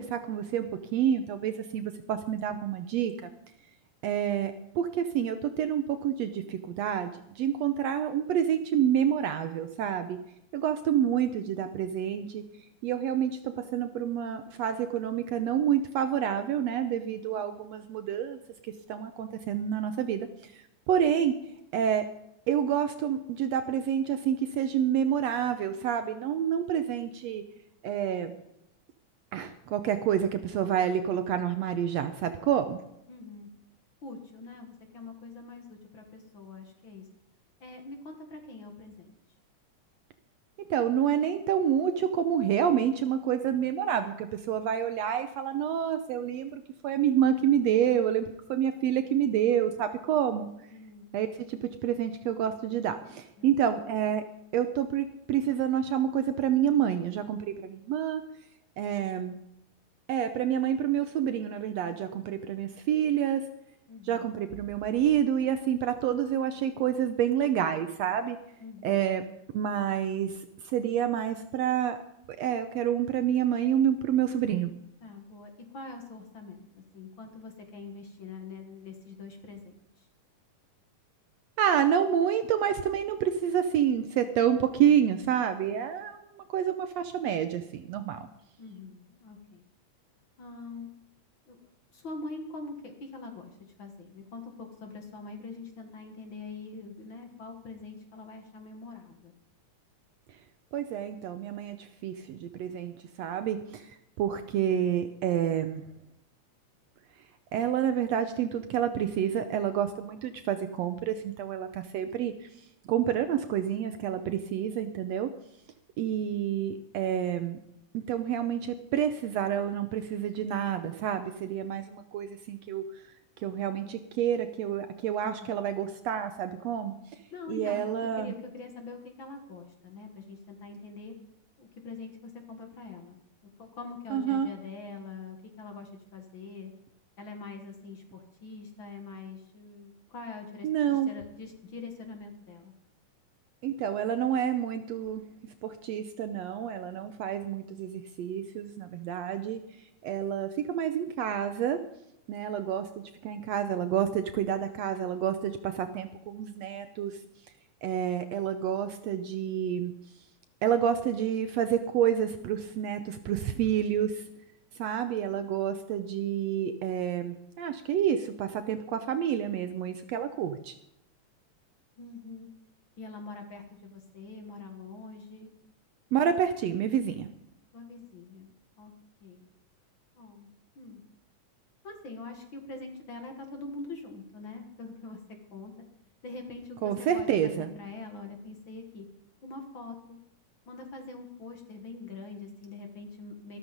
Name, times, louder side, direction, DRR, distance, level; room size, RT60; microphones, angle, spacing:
voice 1, 0.0-3.3 4.0-10.2 10.5-12.4 12.8-18.4 18.9-21.4 21.7-22.1 22.5-27.4 27.8-28.3 29.3-32.8 40.7-50.5 51.1-54.2 54.5-58.2 58.8-59.4 60.1-63.5 64.0-68.4 68.8-69.2 69.5-72.0 72.4-74.7 81.6-88.2 100.7-105.8 107.5-112.3 112.9-115.3 116.0-117.6 117.9-122.8 123.4-126.9 127.5-128.3 134.1-134.5 140.6-141.1 143.6-145.2 145.6-149.6 150.0-151.8 152.3-152.9 153.2-157.2 157.8-159.9 160.6-164.2 164.8-170.7 176.1-177.3 186.8-187.7, right 9 dB, 75° right, 9 dB, 1.7 m, -28 dB
voice 2, 17.2-17.6 33.1-33.5 34.0-37.0 37.6-39.1 50.7-51.1 53.4-53.5 63.9-64.3 68.6-69.1 75.0-79.8 88.6-89.6 90.4-90.9 91.5-91.6 91.9-93.5 93.8-99.3 125.2-125.5 127.3-131.1 131.6-133.2 133.6-136.7 137.2-142.7 172.0-172.5 173.0-175.5 177.7-178.9 179.2-179.5 180.2-180.5 180.8-181.0 181.8-185.2 185.5-185.7 186.2-189.1 189.4-190.2 190.7-193.6, left 3 dB, 45° left, 4 dB, 2.0 m, -44 dB
13.5 x 13.0 x 5.2 m, 0.81 s
omnidirectional pair, 3.5 m